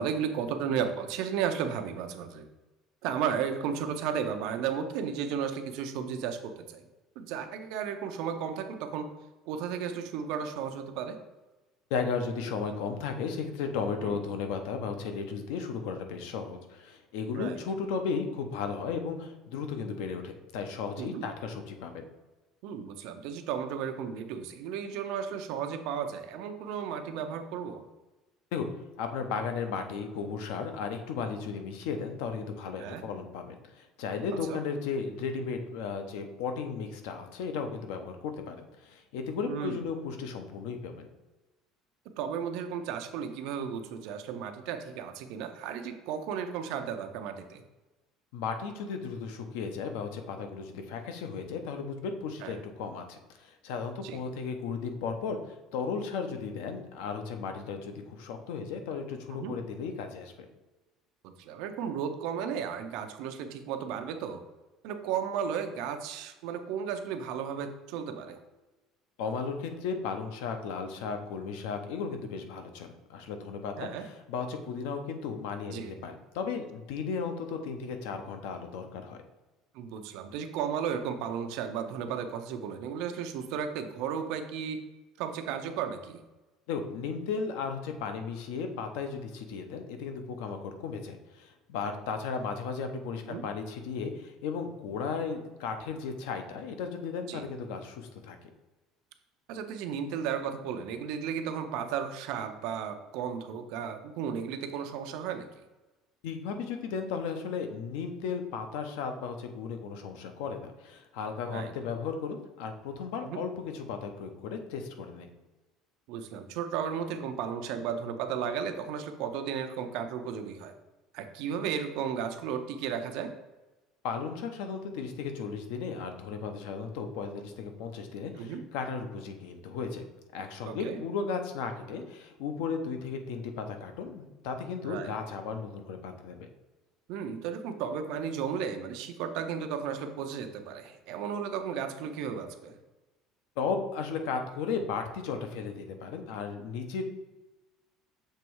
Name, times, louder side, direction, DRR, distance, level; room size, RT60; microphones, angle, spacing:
voice 1, 0.0-2.5 3.0-6.8 7.2-9.1 9.5-11.2 14.0-14.2 17.4-17.6 21.0-21.2 22.6-27.8 32.8-33.0 34.5-34.6 39.5-39.8 42.2-47.6 52.4-52.5 54.0-54.2 59.3-59.5 61.2-64.4 64.8-68.4 73.8-74.0 75.7-75.9 79.7-84.8 85.2-86.2 93.2-93.4 97.3-97.5 99.5-105.5 111.5-111.7 113.2-113.4 116.1-120.7 121.1-123.3 128.4-128.6 130.7-131.0 134.8-135.2 137.1-142.8, right 7 dB, 60° right, 6 dB, 0.6 m, -34 dB
voice 2, 11.9-22.0 28.5-28.7 29.0-41.1 48.3-60.3 69.2-79.2 86.7-98.4 106.2-115.3 124.0-130.0 130.3-136.5 143.6-147.0, left 5 dB, 85° left, 6 dB, 0.8 m, -35 dB
6.7 x 3.1 x 4.6 m, 1.1 s
cardioid pair, 180°, 0 cm